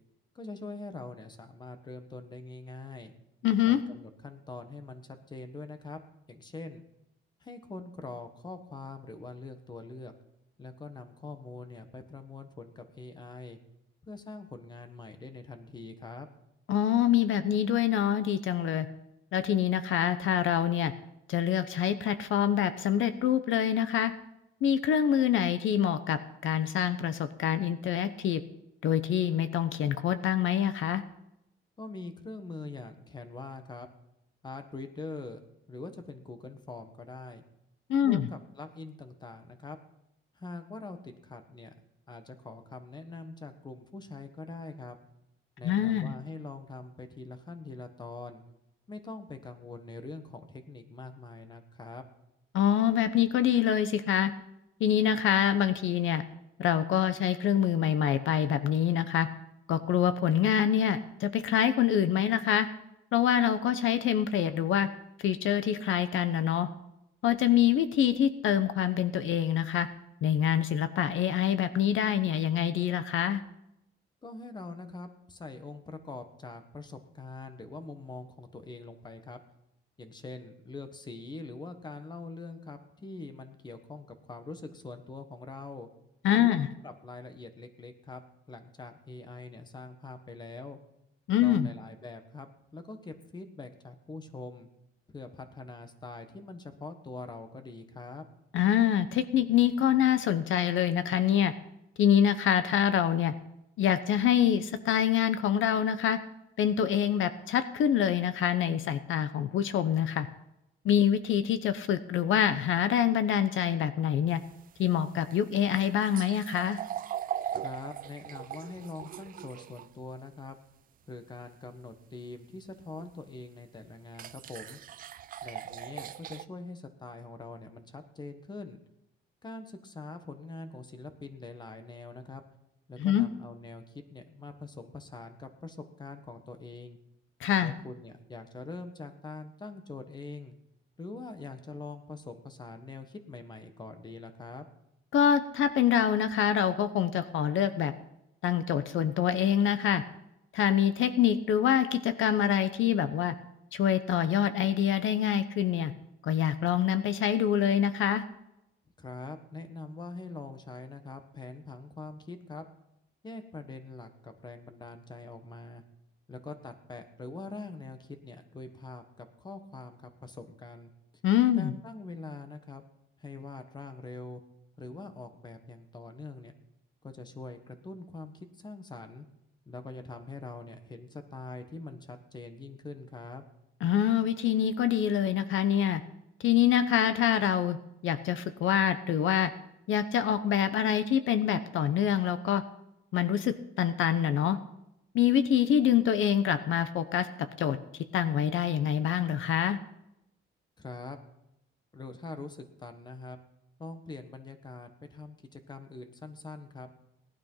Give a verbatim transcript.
ก็จะช่วยให้เราเนี่ยสามารถเริ่มต้นได้ง่ายอือฮึๆลองกำหนดขั้นตอนให้มันชัดเจนด้วยนะครับอย่างเช่นให้คนกรอกข้อความหรือว่าเลือกตัวเลือกแล้วก็นำข้อมูลเนี่ยไปประมวลผลกับ เอ ไอ เพื่อสร้างผลงานใหม่ได้ในทันทีครับ อ๋อมีแบบนี้ด้วยเนาะดีจังเลยแล้วทีนี้นะคะถ้าเราเนี่ยจะเลือกใช้แพลตฟอร์มแบบสำเร็จรูปเลยนะคะมีเครื่องมือไหนที่เหมาะกับการสร้างประสบการณ์อินเตอร์แอคทีฟโดยที่ไม่ต้องเขียนโค้ดบ้างไหมอะคะก็มีเครื่องมืออย่าง Canva ครับ Art Reader หรือว่าจะเป็น Google Form ก็ได้อืม พร้อมกับปลั๊กอินต่างๆนะครับหากว่าเราติดขัดเนี่ยอาจจะขอคำแนะนำจากกลุ่มผู้ใช้ก็ได้ครับแนะนำว่าอาให้ลองทำไปทีละขั้นทีละตอนไม่ต้องไปกังวลในเรื่องของเทคนิคมากมายนะครับ อ๋อแบบนี้ก็ดีเลยสิคะทีนี้นะคะบางทีเนี่ยเราก็ใช้เครื่องมือใหม่ๆไปแบบนี้นะคะก็กลัวผลงานเนี่ยจะไปคล้ายคนอื่นไหมล่ะคะเพราะว่าเราก็ใช้เทมเพลตหรือว่าฟีเจอร์ที่คล้ายกันนะเนาะพอจะมีวิธีที่เติมความเป็นตัวเองนะคะในงานศิลปะเอไอแบบนี้ได้เนี่ยยังไงดีล่ะคะก็ให้เรานะครับใส่องค์ประกอบจากประสบการณ์หรือว่ามุมมองของตัวเองลงไปครับอย่างเช่นเลือกสีหรือว่าการเล่าเรื่องครับที่มันเกี่ยวข้องกับความรู้สึกส่วนตัวของเราหรือว่าอาปรับรายละเอียดเล็กๆครับหลังจาก เอ ไอ เนี่ยสร้างภาพไปแล้วอืม ลองหลายๆแบบครับแล้วก็เก็บฟีดแบ็กจากผู้ชมเพื่อพัฒนาสไตล์ที่มันเฉพาะตัวเราก็ดีครับ อาเทคนิคนี้ก็น่าสนใจเลยนะคะเนี่ยทีนี้นะคะถ้าเราเนี่ยอยากจะให้สไตล์งานของเรานะคะเป็นตัวเองแบบชัดขึ้นเลยนะคะในสายตาของผู้ชมนะคะมีวิธีที่จะฝึกหรือว่าหาแรงบันดาลใจแบบไหนเนี่ยที่เหมาะกับยุคเอไอบ้างไหมอะคะครับแนะนำว่าให้ลองตั้งโจทย์ส่วนตัวนะครับหรือการกำหนดธีมที่สะท้อนตัวเองในแต่ละงานครับผมแบบนี้ก็จะช่วยให้สไตล์ของเราเนี่ยมันชัดเจนขึ้นการศึกษาผลงานของศิลปินหลายๆแนวนะครับแล้วก็อือฮึนำเอาแนวคิดเนี่ยมาผสมผสานกับประสบการณ์ของตัวเองค่ะ แล้วคุณเนี่ยอยากจะเริ่มจากการตั้งโจทย์เองหรือว่าอยากจะลองผสมผสานแนวคิดใหม่ๆก่อนดีล่ะครับ ก็ถ้าเป็นเรานะคะเราก็คงจะขอเลือกแบบตั้งโจทย์ส่วนตัวเองนะคะถ้ามีเทคนิคหรือว่ากิจกรรมอะไรที่แบบว่าช่วยต่อยอดไอเดียได้ง่ายขึ้นเนี่ยก็อยากลองนำไปใช้ดูเลยนะคะครับแนะนำว่าให้ลองใช้นะครับแผนผังความคิดครับแยกประเด็นหลักกับแรงบันดาลใจออกมาแล้วก็ตัดแปะหรือว่าร่างแนวคิดเนี่ยโดยภาพกับข้อความครับผสมกันอืมการตั้งเวลานะครับให้วาดร่างเร็วหรือว่าออกแบบอย่างต่อเนื่องเนี่ยก็จะช่วยกระตุ้นความคิดสร้างสรรค์แล้วก็จะทำให้เราเนี่ยเห็นสไตล์ที่มันชัดเจนยิ่งขึ้นครับ อาวิธีนี้ก็ดีเลยนะคะเนี่ยทีนี้นะคะถ้าเราอยากจะฝึกวาดหรือว่าอยากจะออกแบบอะไรที่เป็นแบบต่อเนื่องแล้วก็มันรู้สึกตันๆน่ะเนาะมีวิธีที่ดึงตัวเองกลับมาโฟกัสกับโจทย์ที่ตั้งไว้ได้ยังไงบ้างเหรอคะ ครับหรือถ้ารู้สึกตันนะครับลองเปลี่ยนบรรยากาศไปทำกิจกรรมอื่นสั้นๆครับ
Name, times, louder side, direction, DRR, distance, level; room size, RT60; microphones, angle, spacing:
voice 1, 0.3-3.1 3.7-6.0 6.3-6.8 7.4-10.1 10.6-13.6 14.0-16.3 31.8-33.9 34.4-35.4 35.7-37.4 38.0-39.8 40.3-41.7 42.1-45.0 45.6-48.4 48.9-52.0 74.2-79.4 80.0-85.9 86.4-88.2 88.5-90.8 91.4-94.7 95.1-98.2 117.5-120.6 121.1-124.8 125.4-128.8 129.4-132.4 132.9-137.0 137.6-140.5 141.0-144.7 159.0-162.6 163.2-165.8 166.3-170.9 171.6-172.8 173.2-174.4 174.8-176.5 177.0-179.3 179.7-183.4 200.8-201.2 201.9-203.4 203.8-206.9, left 3 dB, 20° left, 9 dB, 1.5 m, -44 dB
voice 2, 3.4-3.8 16.7-18.9 19.3-20.9 21.3-24.1 24.6-28.4 28.8-31.0 37.9-38.3 45.6-46.1 52.5-54.3 54.8-56.2 56.6-59.3 59.7-62.7 63.1-64.9 65.2-66.7 67.2-69.9 70.2-73.4 86.2-86.7 91.3-91.7 98.5-101.5 102.0-103.3 103.8-106.2 106.6-110.3 110.8-114.4 114.8-116.8 133.0-133.3 137.4-137.7 145.1-147.9 148.4-150.0 150.5-153.3 153.7-155.9 156.2-158.2 171.2-171.7 183.8-186.0 186.4-187.8 188.0-189.5 189.9-192.6 193.1-194.6 195.1-197.8 198.1-199.8, left 10 dB, 70° left, 12 dB, 0.9 m, -26 dB
Pouring glasses of wine slight distance, 114.3-119.9 123.0-123.1 124.1-126.5, right 10 dB, 45° right, 0.4 m, -39 dB
18.0 x 12.0 x 5.6 m, 0.83 s
cardioid pair, 165°, 21 cm